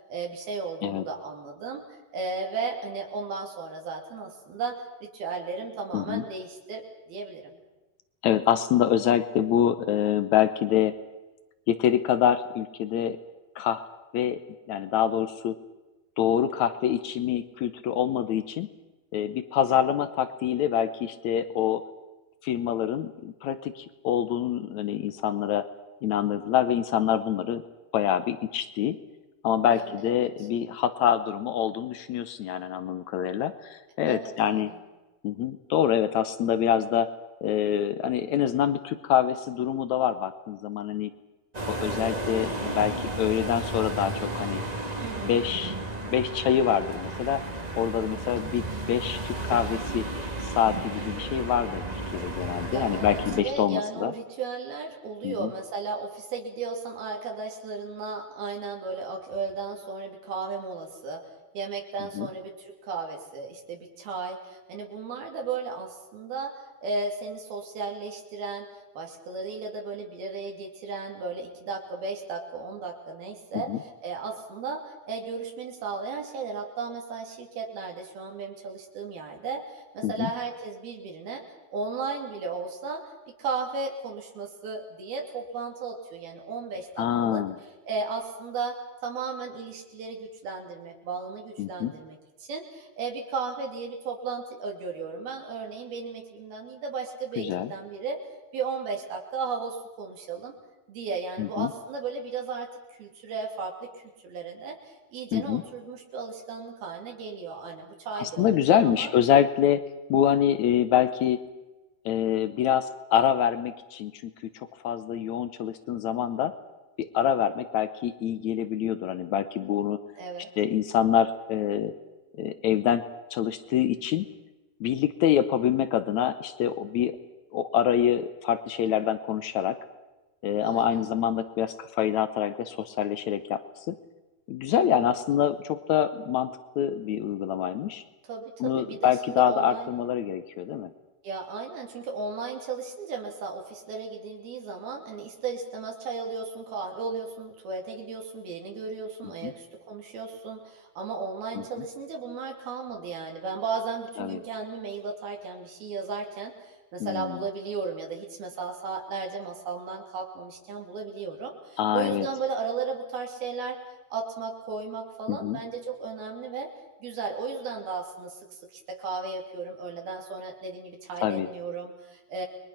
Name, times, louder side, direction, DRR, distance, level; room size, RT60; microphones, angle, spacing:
voice 1, 0.1-7.6 29.7-30.5 34.1-34.8 45.0-45.4 52.7-61.3 61.5-68.7 69.0-81.4 81.7-83.1 83.4-87.5 87.8-98.2 98.5-100.5 100.9-102.7 103.0-103.8 104.2-109.1 120.2-120.5 130.6-131.1 134.8-135.1 138.3-139.9 141.2-163.8 164.1-166.7 167.0-168.4 168.7-172.5, right 4 dB, 80° right, 1 dB, 4.6 m, -35 dB
voice 2, 5.9-6.2 8.2-10.9 11.7-13.2 13.6-13.8 14.1-14.4 14.7-15.6 16.2-18.7 19.1-21.8 22.4-25.7 26.0-27.6 27.9-29.0 29.4-34.7 35.2-37.1 37.4-41.1 41.7-44.6 45.2-45.8 46.0-47.4 47.7-50.0 50.4-51.8 52.1-54.1 55.2-55.5 62.2-62.3 73.5-73.8 80.0-80.3 87.0-87.6 91.6-91.9 97.4-97.7 101.4-101.7 105.3-105.6 108.2-111.4 112.1-114.3 114.8-116.5 117.0-120.0 120.6-121.9 122.4-123.0 123.3-124.3 124.8-127.2 127.5-129.8 130.4-133.6 133.9-134.0 134.5-138.0 138.6-140.9 149.4-149.5 151.6-151.7 154.2-154.4 157.0-157.4 161.8-162.3 165.3-165.6 171.2-171.5, left 10 dB, 70° left, 12 dB, 1.8 m, -25 dB
sound 1, 41.5-53.4, right 2 dB, 20° right, 1.1 m, -33 dB
29.5 x 22.0 x 5.9 m, 1.1 s
omnidirectional pair, 4.3 m